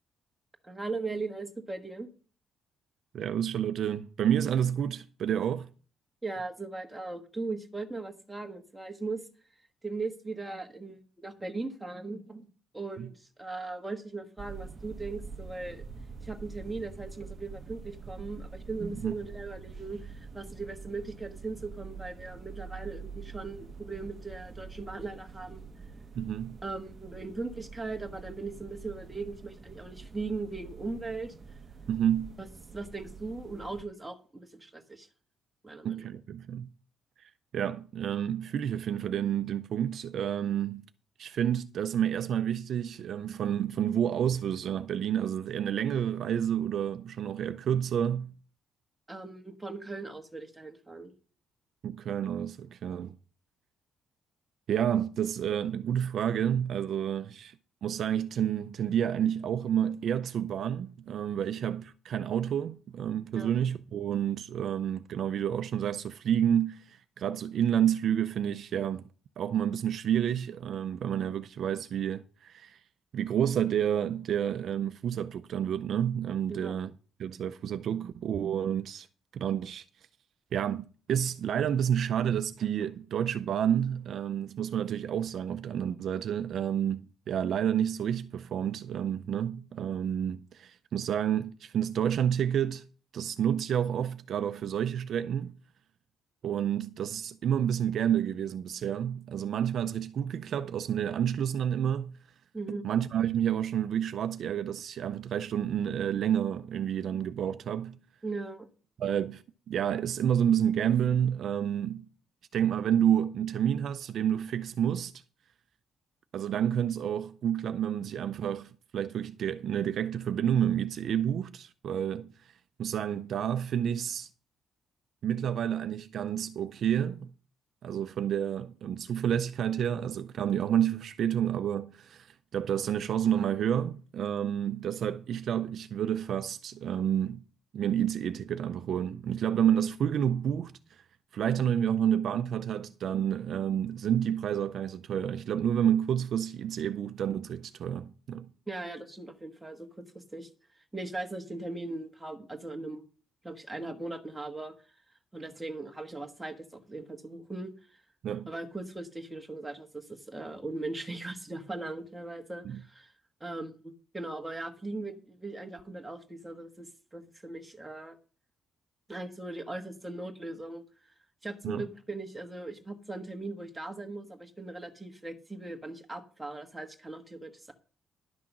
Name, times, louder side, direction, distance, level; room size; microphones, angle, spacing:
voice 1, 0.6-2.1 6.2-9.2 9.8-12.5 12.7-15.9 16.2-25.6 26.6-31.3 32.4-32.5 32.7-35.1 35.6-36.1 49.1-51.1 61.4-61.5 63.3-63.5 76.5-76.8 102.5-102.8 108.2-108.7 148.7-149.9 150.1-150.5 150.9-153.0 153.4-154.7 155.3-157.7 158.5-163.1 163.4-168.2 169.1-170.8 171.4-177.7, right 3 dB, 5° right, 1.3 m, -39 dB
voice 2, 3.1-5.7 13.0-13.1 19.0-19.1 26.1-26.6 31.9-32.3 35.8-36.7 37.5-40.8 41.2-48.3 51.8-53.2 54.7-57.5 57.8-69.1 69.4-72.8 73.1-76.9 77.2-79.1 79.3-79.8 80.5-92.8 93.1-95.5 96.4-102.2 102.7-108.0 109.0-112.1 112.5-115.2 116.3-122.5 122.8-124.3 125.2-127.3 127.8-137.4 137.7-140.7 141.3-148.5 158.2-158.5 162.6-162.8 171.6-171.9, right 9 dB, 50° right, 0.5 m, -29 dB
sound 1, 14.4-33.8, right 5 dB, 30° right, 0.9 m, -45 dB
11.5 x 6.2 x 5.9 m
cardioid pair, 170°, 0 cm